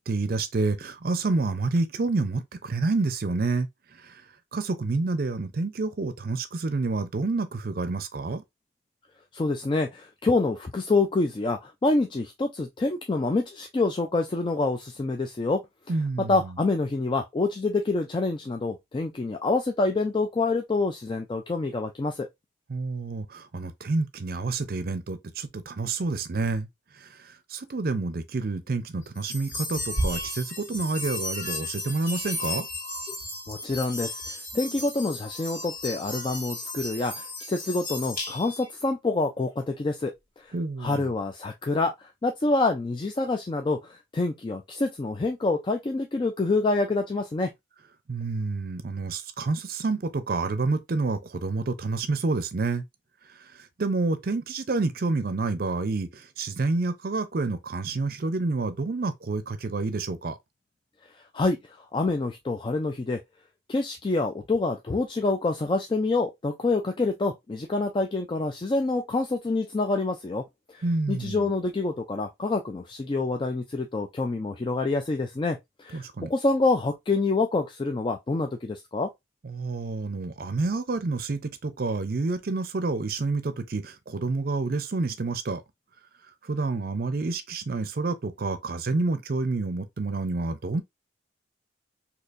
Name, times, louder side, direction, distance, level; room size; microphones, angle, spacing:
voice 1, 0.1-3.7 4.0-4.1 4.5-8.4 15.9-16.5 22.7-26.7 27.5-32.7 40.5-41.1 48.1-52.8 53.8-60.4 70.8-71.4 75.9-76.3 79.4-85.6 86.5-90.8, right 3 dB, 55° right, 0.5 m, -28 dB
voice 2, 9.3-15.6 16.3-22.3 33.5-40.5 40.8-47.5 61.3-61.6 61.9-63.2 63.7-70.4 70.7-76.0 76.3-79.1, left 3 dB, 25° left, 0.3 m, -27 dB
sound 1, 29.2-38.7, left 1 dB, 55° left, 1.6 m, -34 dB
4.2 x 2.8 x 2.5 m
head